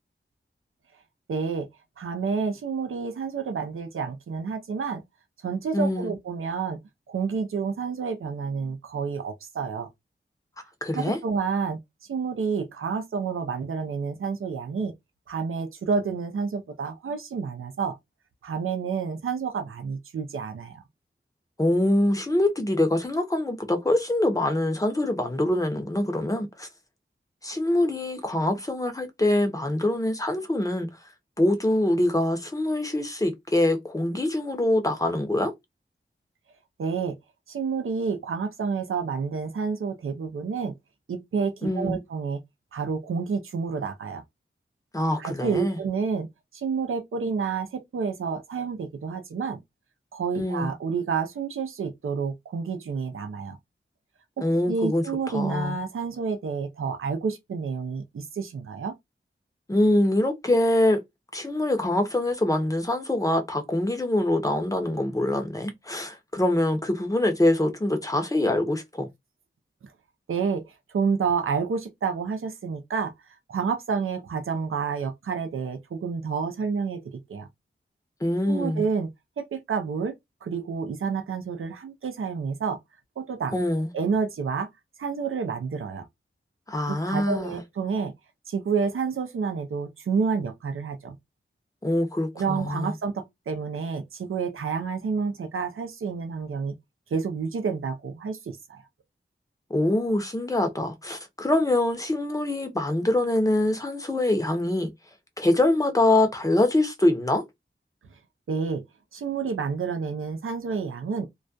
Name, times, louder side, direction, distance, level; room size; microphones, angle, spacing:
voice 1, 1.3-1.7 2.0-5.0 5.4-6.8 7.1-9.9 10.9-11.8 12.1-14.9 15.3-18.0 18.4-20.8 36.8-37.2 37.5-40.7 41.1-42.4 42.7-44.2 45.2-49.6 50.1-53.6 54.4-58.9 70.3-73.1 73.5-77.5 78.5-80.1 80.4-82.8 83.2-83.6 83.9-84.7 85.0-86.1 86.9-88.1 88.5-91.2 92.4-96.7 97.1-98.8 108.5-108.8 109.1-111.3, right 5 dB, 80° right, 0.5 m, -29 dB
voice 2, 5.7-6.1 10.8-11.2 21.6-26.7 27.4-30.9 31.4-35.5 41.6-42.0 44.9-45.8 50.4-50.7 54.4-55.8 59.7-61.0 61.3-69.1 78.2-78.8 83.5-83.9 86.7-87.6 91.8-92.9 99.7-104.9 105.4-107.4, left 1 dB, 15° left, 0.6 m, -24 dB
2.3 x 2.1 x 2.5 m
wide cardioid pair, 60°, 21 cm